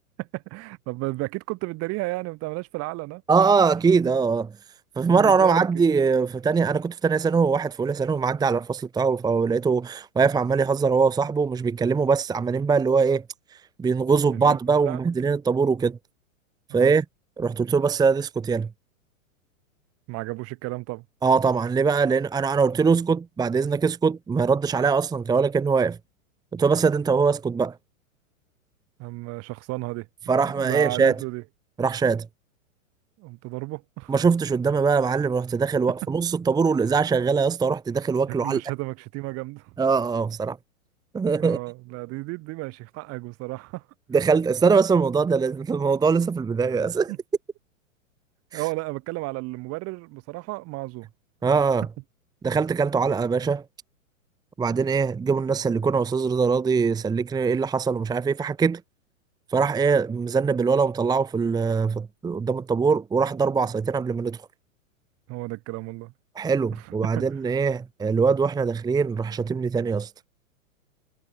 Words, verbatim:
طب اكيد كنت بتداريها يعني، ما بتعملهاش في العلن ها؟ اه اه اكيد اه اه. ففي مره وانا جامد معدي جدا. في تانية، انا كنت في تانية ثانوي وواحد في اولى ثانوي معدي على الفصل بتاعه، فلقيته واقف عمال يهزر هو وصاحبه، ومش بيتكلموا بس عمالين بقى اللي هو ايه، بينغزوا في بعض بقى بقى. ومبهدلين الطابور وكده. اه. فايه، رحت قلت له بس يا دي اسكت يلا. ما عجبوش الكلام طبعا. اه طبعا، ليه بقى؟ لان انا انا قلت له اسكت بعد اذنك اسكت، ما ردش عليا اصلا ولا كانه واقف. قلت له بس يا دي انت وهو اسكت بقى. اما شخصنها دي. فراح ما ايه زعلت شات، له دي. راح شات. قمت ضربه. ما شفتش قدامي بقى يا معلم، رحت داخل وق- في نص الطابور والاذاعه شغاله يا اسطى، رحت داخل واكله شكله علقه. شتمك شتيمة جامدة. اه اه بصراحه. اه لا، دي دي دي ماشي حقك بصراحة. دخلت استنى بس، الموضوع ده لازم- الموضوع لسه في البدايه بس. اه لا، انا بتكلم على المبرر بصراحة معذور. اه آه. دخلت كلته علقه يا باشا. وبعدين ايه، جابوا الناس سلكونا، واستاذ رضا راضي سلكني ايه اللي حصل ومش عارف ايه، فحكيت. فراح ايه مذنب الولا ومطلعه في, ال- في قدام الطابور، وراح ضربه عصايتين قبل ما ندخل. هو ده الكلام والله. حلو. وبعدين ايه الواد واحنا داخلين راح شاتمني تاني يا اسطى.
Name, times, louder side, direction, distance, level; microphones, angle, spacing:
voice 1, 0.2-3.2 5.1-5.7 14.3-14.6 14.8-15.0 16.7-17.0 20.1-21.0 29.0-30.1 30.5-31.4 33.2-34.1 38.3-39.7 41.4-43.8 47.1-47.2 48.5-51.1 65.3-66.1 66.7-67.3, right 23 dB, 35° right, 1.9 m, -33 dB
voice 2, 3.3-4.5 5.0-13.2 13.8-16.0 16.7-17.0 17.4-18.7 21.2-26.0 26.5-27.8 30.3-31.2 31.8-32.3 34.1-38.6 39.8-40.6 41.1-41.6 44.1-47.1 48.5-48.6 51.4-51.9 52.4-53.6 54.6-58.8 59.5-64.4 66.4-70.1, right 5 dB, 10° right, 1.0 m, -22 dB
hypercardioid pair, 115°, 41 cm